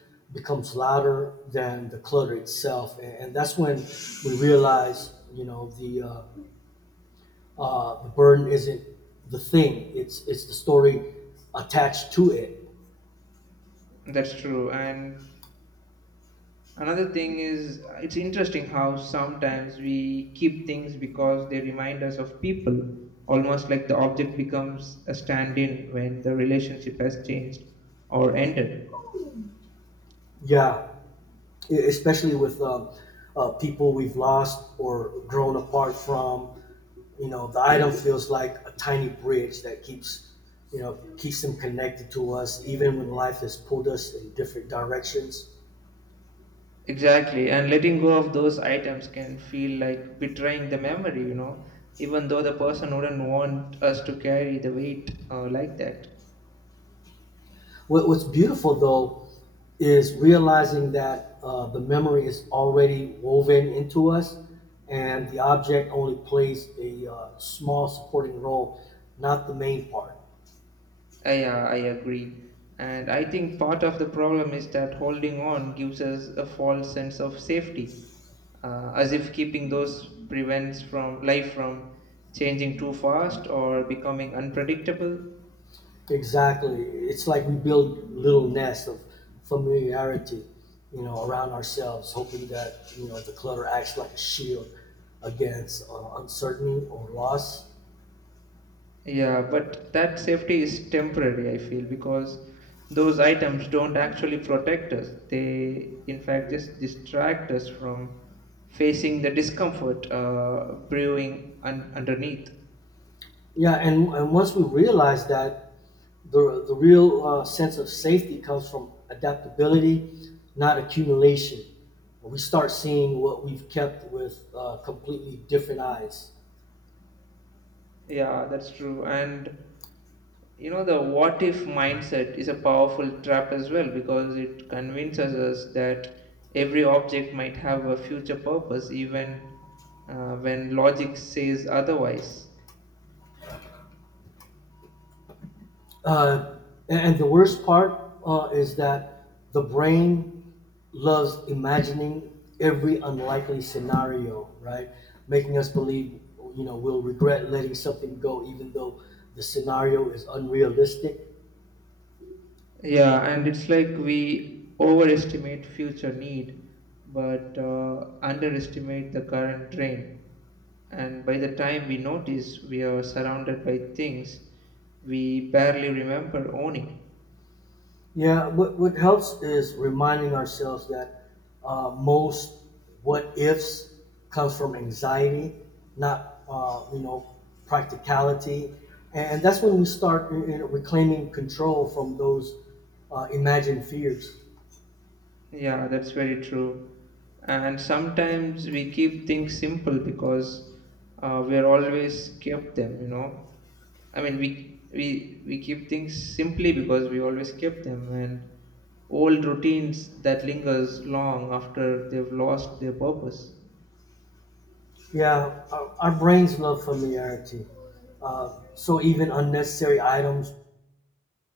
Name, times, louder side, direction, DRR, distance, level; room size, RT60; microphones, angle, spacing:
voice 1, 0.3-6.4 7.6-8.8 9.3-11.0 11.5-12.5 17.8-17.9 21.1-21.3 29.1-29.5 30.4-30.8 31.7-32.8 33.4-36.5 37.2-38.5 38.8-40.2 40.7-45.4 57.7-59.1 59.8-64.3 64.9-68.7 69.2-70.1 86.1-89.0 89.5-90.4 90.9-94.7 95.2-97.6 113.6-115.5 116.3-120.0 120.6-121.6 122.2-126.3 143.4-143.8 146.0-146.4 146.9-147.9 148.2-149.0 149.5-150.3 150.9-152.3 152.6-154.9 155.3-158.9 159.4-161.1 178.1-181.1 181.6-182.5 183.0-183.8 184.3-185.5 186.0-186.2 186.5-187.2 187.7-188.7 189.1-192.5 193.1-194.3 215.1-217.9 218.2-218.5 218.8-220.5, left 1 dB, 15° left, 7 dB, 0.9 m, -23 dB
voice 2, 14.1-15.2 16.8-22.8 23.3-27.5 28.1-28.8 46.9-51.6 52.0-55.0 55.3-55.9 71.2-72.3 72.8-77.9 78.6-81.8 82.3-85.2 99.1-102.4 102.9-108.1 108.7-112.4 128.1-129.5 130.6-136.1 136.5-139.4 140.1-142.4 162.2-162.4 162.8-164.5 164.8-166.5 167.1-170.1 170.9-174.4 175.0-176.9 195.5-196.8 197.4-200.6 201.2-203.3 204.1-204.5 204.9-208.4 209.1-213.5, right 2 dB, 35° right, 5 dB, 2.2 m, -25 dB
28.5 x 13.5 x 3.7 m, 0.81 s
head